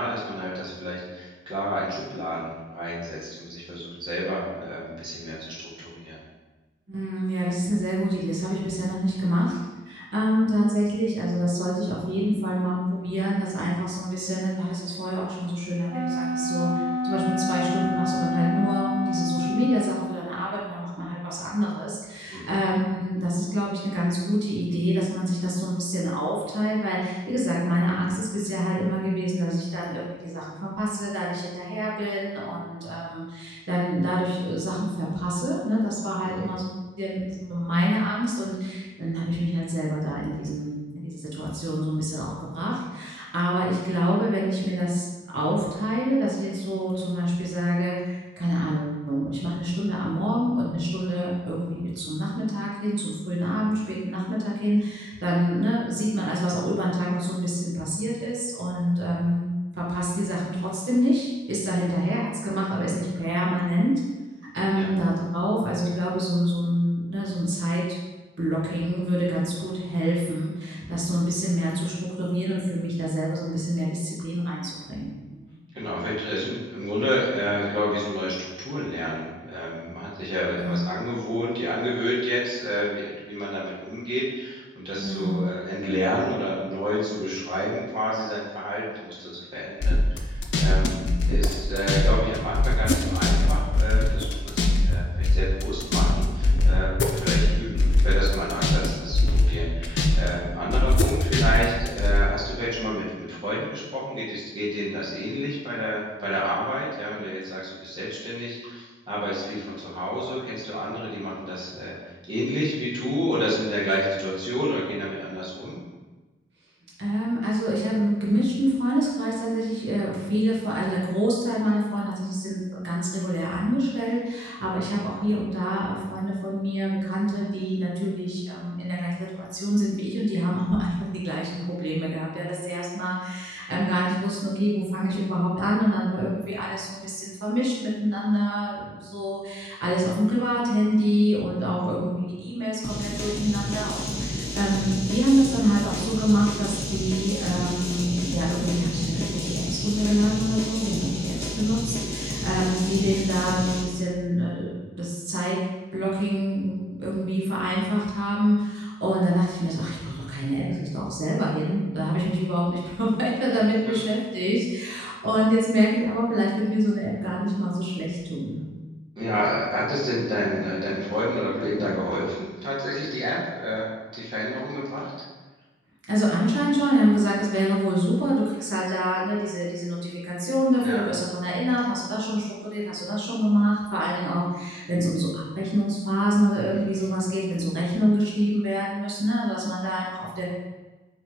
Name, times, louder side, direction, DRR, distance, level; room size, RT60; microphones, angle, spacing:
voice 1, 0.0-6.2 22.3-22.5 36.2-36.5 61.7-61.9 64.7-65.0 75.7-90.9 91.3-115.8 163.8-164.0 169.2-173.9 174.1-175.1 180.8-181.1, equal, 25° right, -8 dB, 1.0 m, -29 dB
voice 2, 6.9-9.6 9.9-36.7 37.0-45.1 45.3-59.5 59.8-64.0 64.5-68.0 68.4-75.6 80.6-80.8 85.0-85.6 90.9-91.4 117.0-122.6 122.8-154.7 155.0-155.6 155.9-168.7 176.1-190.4, equal, 85° right, -5 dB, 1.0 m, -26 dB
Wind instrument woodwind instrument, 15.9-20.2, left 1 dB, 50° right, 0.4 m, -27 dB
sound 1, 89.8-92.1 92.3-94.9 95.2-98.9 99.1-100.3 100.7-102.2, left 2 dB, 90° left, 0.4 m, -20 dB
sound 2, 142.8-154.0, left 1 dB, 15° left, 0.4 m, -31 dB
4.5 x 3.0 x 2.8 m, 1.2 s
head